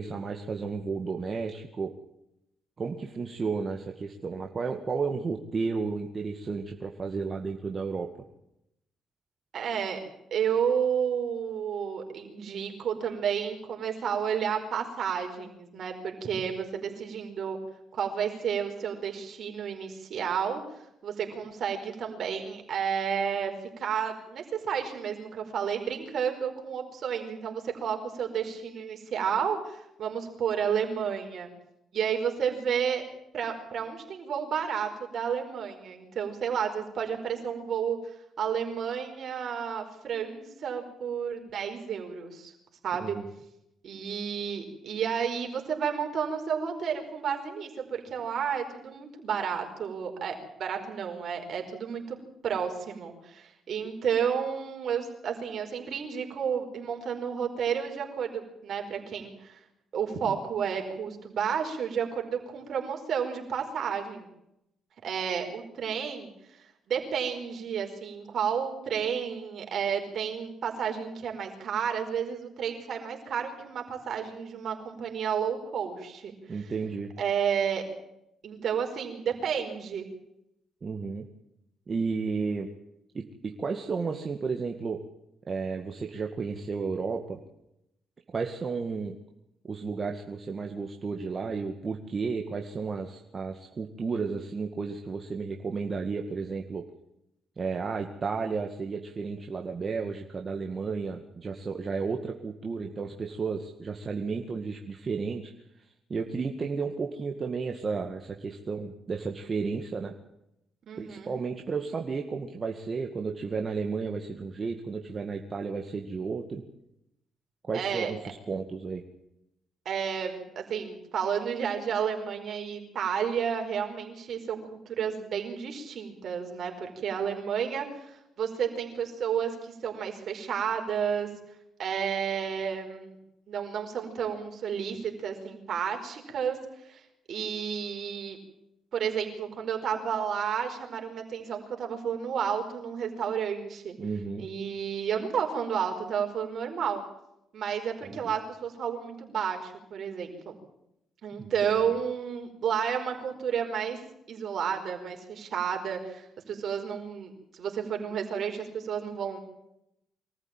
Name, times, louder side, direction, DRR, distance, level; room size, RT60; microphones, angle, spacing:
voice 1, 0.0-1.9 2.8-8.1 43.0-43.2 76.5-77.1 80.8-81.2 81.9-82.7 83.1-85.0 85.5-87.4 88.3-89.2 89.7-96.8 97.6-105.5 106.1-110.1 111.0-116.6 117.6-119.0 144.0-144.5 148.0-148.2 151.4-151.7, right 4 dB, 45° right, 3 dB, 2.1 m, -33 dB
voice 2, 9.5-10.0 10.3-17.6 17.9-20.6 21.0-31.5 31.9-33.0 33.3-42.5 42.8-43.2 43.8-52.2 52.4-59.6 59.9-64.3 65.0-66.3 66.9-76.6 77.2-77.8 78.4-80.1 110.9-111.3 117.7-118.1 119.8-131.3 131.8-133.1 133.5-136.6 136.8-137.0 137.3-138.4 138.9-143.9 144.4-147.0 147.5-150.6 151.2-154.0 154.3-159.4, right 7 dB, 60° right, 3 dB, 4.9 m, -31 dB
24.0 x 14.5 x 9.1 m, 0.83 s
supercardioid pair, 55°, 0 cm